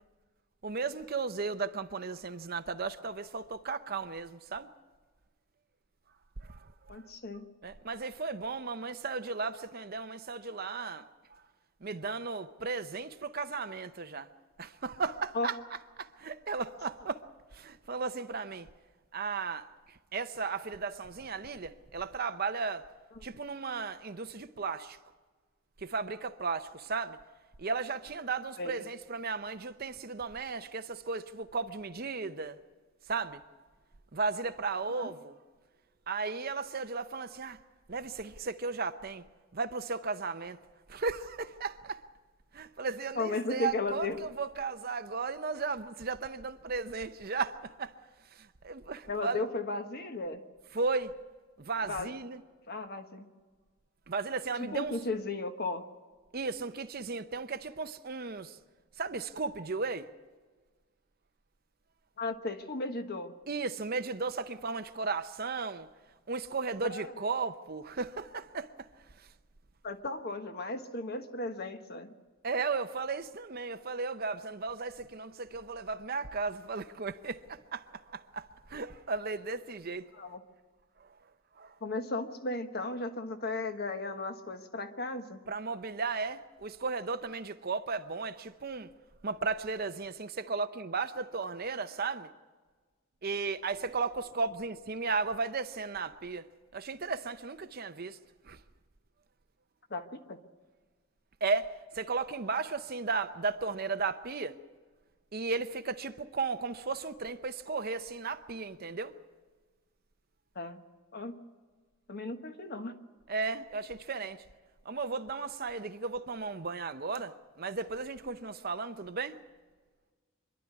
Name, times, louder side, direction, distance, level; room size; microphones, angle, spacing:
voice 1, 0.6-4.7 6.4-7.0 7.6-11.4 11.8-14.3 14.6-15.6 16.0-17.2 17.5-18.7 19.1-22.9 23.2-25.0 25.8-27.2 27.6-32.6 33.1-33.4 34.1-35.4 36.1-37.6 37.9-39.2 39.5-40.6 40.9-42.0 42.5-48.0 48.3-49.4 50.7-51.2 51.6-52.4 54.1-55.0 56.3-58.6 59.0-60.1 63.5-65.9 66.3-68.9 69.2-69.3 72.4-80.3 81.0-81.2 81.6-81.7 85.5-88.9 89.2-92.3 93.2-96.5 96.7-98.2 98.4-98.6 101.4-104.6 105.3-109.1 113.3-114.4 114.8-119.4, right 4 dB, 40° right, 0.7 m, -35 dB
voice 2, 6.9-7.4 15.3-15.5 28.6-28.8 35.0-35.1 43.1-44.2 49.1-50.4 51.9-52.1 52.7-53.3 54.6-55.8 62.2-63.3 66.9-67.1 69.8-72.1 80.2-80.4 81.8-85.4 99.9-100.4 110.5-110.8 111.1-111.3 112.1-112.9, left 2 dB, 45° left, 1.3 m, -35 dB
25.5 x 11.5 x 9.5 m
head